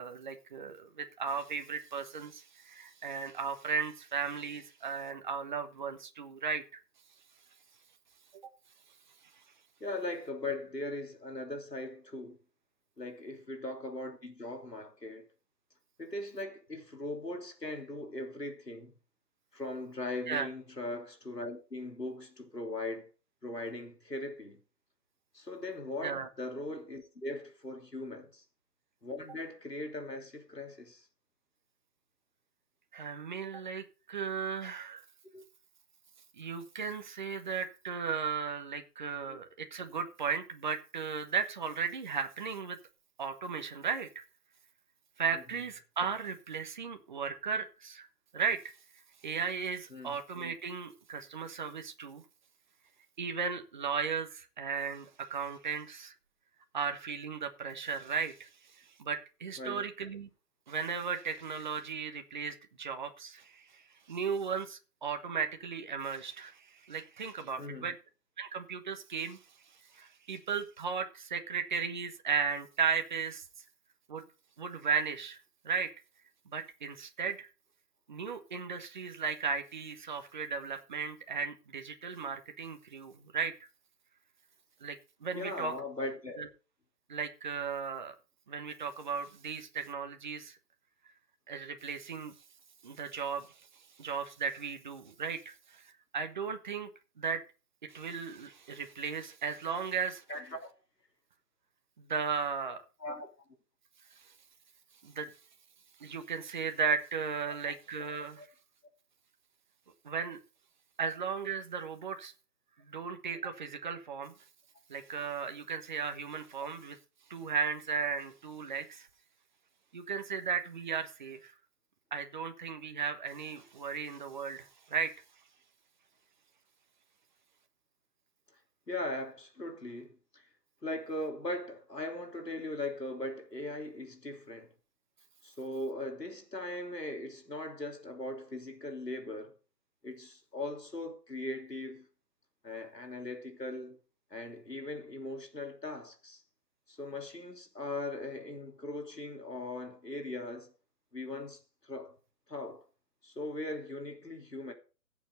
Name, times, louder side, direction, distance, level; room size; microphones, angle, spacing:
voice 1, 0.0-6.6 20.3-20.5 26.0-26.3 32.9-35.0 36.4-42.8 43.2-44.2 45.2-48.1 48.3-48.6 49.2-52.2 53.2-56.1 56.7-60.3 60.7-63.8 64.1-67.9 68.4-69.4 69.9-73.4 74.1-74.2 74.6-75.4 75.6-75.9 76.5-77.5 78.1-83.5 84.8-85.7 86.4-86.5 87.1-88.1 88.5-90.6 91.5-92.3 92.8-93.5 94.0-95.8 96.1-96.9 97.2-97.4 97.8-100.2 102.0-102.8 105.0-105.3 106.0-108.5 110.0-110.4 111.0-112.3 112.8-114.3 114.9-117.0 117.3-119.1 119.9-121.5 122.1-125.1, right 6 dB, 30° right, 1.2 m, -36 dB
voice 2, 9.8-12.4 13.0-15.2 16.0-18.9 19.5-23.1 23.4-24.6 25.3-28.4 29.0-31.0 35.3-35.4 39.2-39.4 45.3-45.4 49.9-50.2 59.6-59.8 67.6-67.9 85.3-86.4 100.3-100.7 103.0-103.3 108.4-108.5 116.6-116.7 128.9-130.5 130.8-134.7 135.4-139.5 140.0-142.1 142.6-144.0 144.3-146.4 146.9-150.7 151.1-152.1 152.5-152.8 153.2-154.7, left 2 dB, 85° left, 3.3 m, -39 dB
16.0 x 7.3 x 4.0 m
figure-of-eight pair, 150°, 47 cm